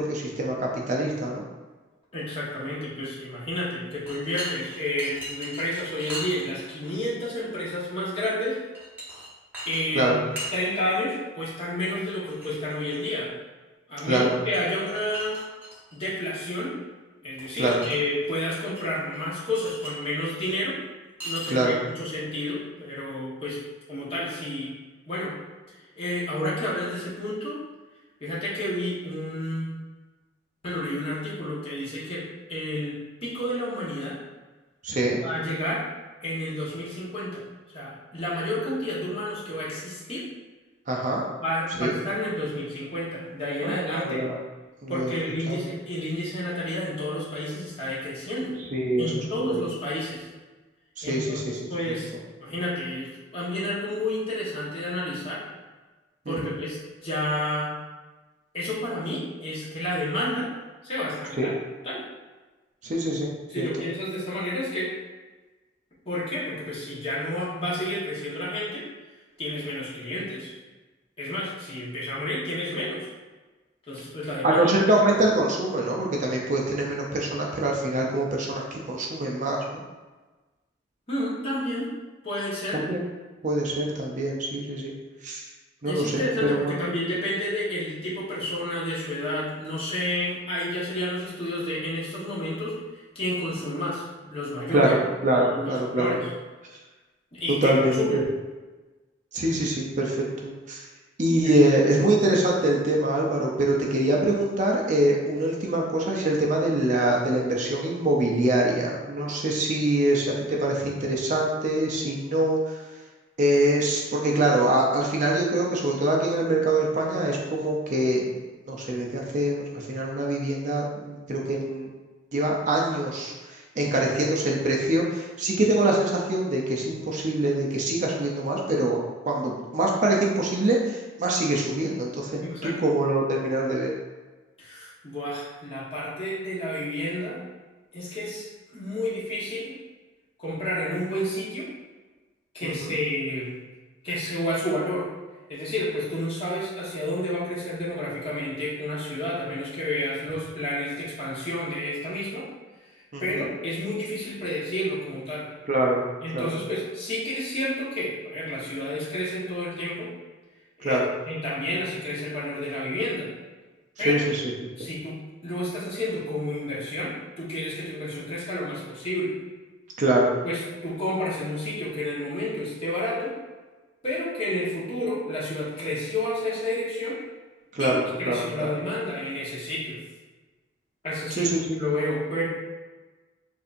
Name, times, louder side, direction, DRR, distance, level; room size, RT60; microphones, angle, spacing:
voice 1, 0.0-1.4 9.9-10.2 14.0-14.3 17.6-17.7 21.5-21.8 34.8-35.2 40.9-41.2 41.8-42.0 43.6-44.4 44.8-45.1 45.5-45.6 48.7-49.6 51.0-51.6 51.9-52.0 56.3-56.5 61.4-61.5 62.8-63.7 74.4-79.8 82.7-83.0 83.4-84.9 85.2-85.4 85.8-86.7 94.7-96.1 97.6-98.2 99.3-100.8 101.2-112.8 113.4-118.4 118.7-121.9 122.3-129.0 129.2-133.9 142.6-142.9 153.1-153.4 155.7-156.0 156.3-156.5 160.8-161.1 164.0-164.4 164.8-164.9 170.0-170.3 177.7-178.7 181.4-181.6, right 1 dB, 40° right, -1 dB, 0.5 m, -24 dB
voice 2, 2.1-8.6 9.6-10.2 10.5-13.3 13.9-15.4 15.9-16.7 17.2-20.8 21.2-23.6 23.9-24.7 25.1-25.4 25.7-27.6 28.2-29.8 30.6-34.2 35.2-35.9 36.2-37.4 37.7-40.3 41.4-44.2 44.9-48.5 49.0-50.3 51.0-52.1 52.4-55.5 56.3-57.7 58.5-60.5 60.8-61.5 61.8-62.0 63.5-64.9 66.0-68.9 69.4-70.5 71.2-73.1 73.9-74.7 81.1-81.9 82.2-82.8 85.8-94.9 95.4-96.3 97.3-98.2 101.4-101.6 132.4-132.8 134.6-137.4 137.9-138.5 138.7-139.7 140.4-141.7 142.5-143.5 144.0-145.1 145.5-152.5 152.9-155.5 156.2-160.1 160.8-163.3 164.0-164.3 164.8-169.4 170.4-173.4 174.0-177.2 177.8-180.0 181.0-182.5, left 1 dB, 30° left, -7 dB, 1.2 m, -30 dB
sound 1, 4.0-6.9 8.7-9.3 9.5-9.8 10.1-10.5 12.3-13.1 14.5-15.9 17.4-18.0 18.2-18.9 19.1-19.2 19.5-20.0 21.2-21.8, equal, 10° right, 1.1 m, -37 dB
6.7 x 2.7 x 2.5 m, 1.2 s
head